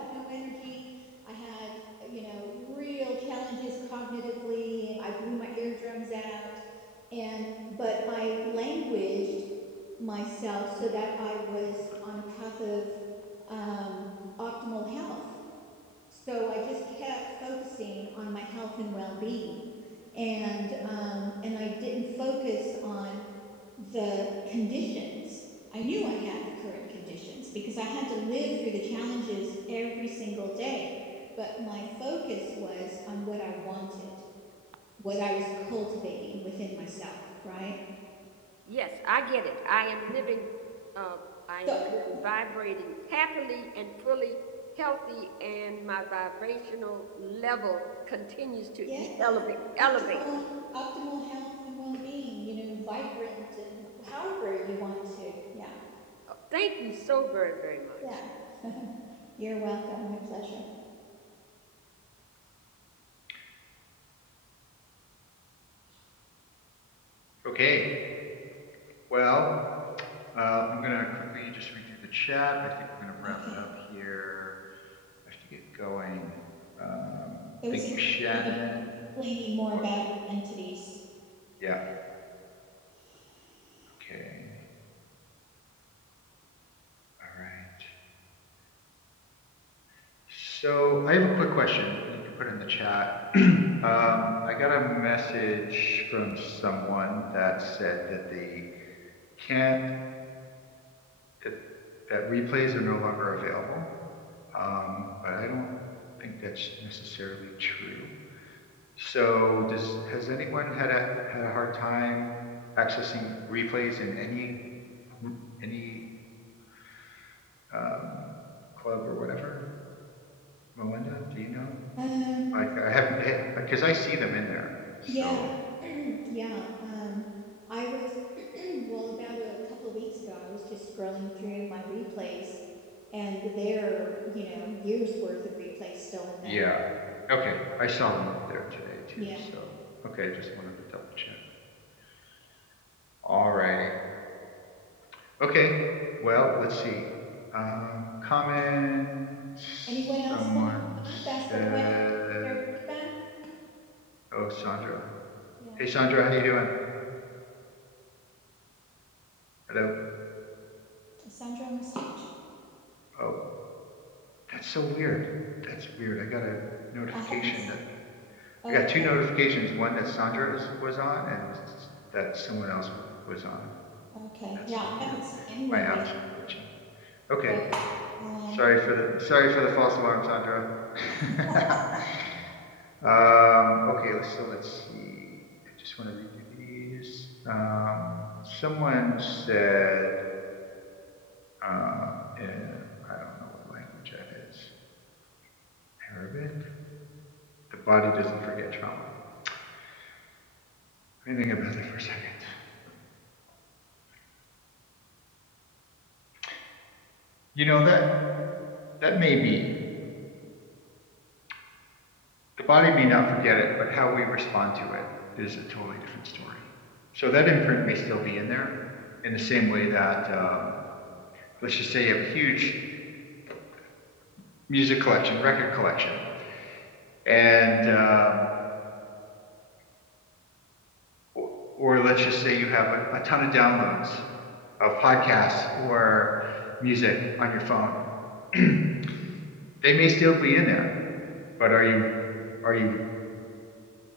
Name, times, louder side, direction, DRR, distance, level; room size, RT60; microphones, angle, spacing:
voice 1, 0.0-1.7 2.0-6.5 7.1-9.3 10.0-12.9 13.5-14.1 14.4-15.3 16.3-19.6 20.1-23.2 23.8-25.4 25.7-34.1 35.0-37.8 41.7-41.9 48.9-49.3 49.8-49.9 50.2-50.4 50.7-55.7 58.0-58.3 58.6-58.9 59.4-60.6 73.2-73.6 77.6-78.0 78.4-78.5 79.2-81.0 83.0-83.9 122.0-122.5 125.1-125.5 125.8-127.2 127.7-132.5 133.1-136.6 139.2-139.4 149.9-150.8 151.0-151.8 152.4-152.6 152.9-153.1 153.4-153.5 155.6-155.9 161.2-162.3 167.1-167.6 168.6-168.9 174.1-176.0 177.5-177.6 178.1-178.6 181.1-181.4 181.7-181.8, right 1 dB, 5° right, -7 dB, 0.5 m, -35 dB
voice 2, 38.7-40.5 41.0-41.2 41.5-41.7 42.2-44.4 44.8-50.2 56.3-58.0, right 8 dB, 85° right, 11 dB, 0.3 m, -31 dB
voice 3, 67.4-67.8 69.1-69.5 70.3-72.7 73.0-74.5 75.3-75.4 75.8-76.4 76.8-77.5 77.9-79.1 81.6-81.8 84.0-84.5 87.2-87.9 90.3-93.1 93.3-98.9 99.4-99.8 101.4-101.6 102.1-103.9 104.5-105.7 106.2-108.1 109.0-112.3 112.8-114.5 115.2-115.3 115.6-116.0 116.9-117.0 117.7-118.2 118.8-119.6 120.8-121.7 122.5-123.4 123.7-124.7 125.2-125.5 136.4-136.8 137.3-139.0 139.5-139.7 140.1-141.4 143.2-143.9 145.4-145.8 146.2-147.0 147.5-150.0 150.3-150.8 151.1-152.6 154.3-155.1 155.8-156.7 159.7-160.0 163.1-163.4 164.5-165.2 165.6-166.6 166.9-167.8 168.7-171.5 172.1-173.7 175.7-176.0 177.3-177.5 178.5-180.6 180.9-181.6 182.0-182.5 183.0-185.3 185.8-186.3 186.5-190.1 191.6-193.9 194.1-194.7 196.0-196.5 197.7-199.1 199.4-199.5 199.8-200.1 201.3-202.6 206.4-206.7 207.6-208.1 209.0-209.7 212.6-215.0 215.4-216.6 217.1-218.7 219.2-220.7 221.6-222.7 223.5-223.6 224.7-226.8 227.3-228.5 231.4-231.5 231.8-234.2 234.8-238.0 238.5-239.3 239.8-240.9 241.6-242.1 242.6-243.0, left 3 dB, 50° left, 5 dB, 0.5 m, -26 dB
6.1 x 5.0 x 4.0 m, 2.5 s
head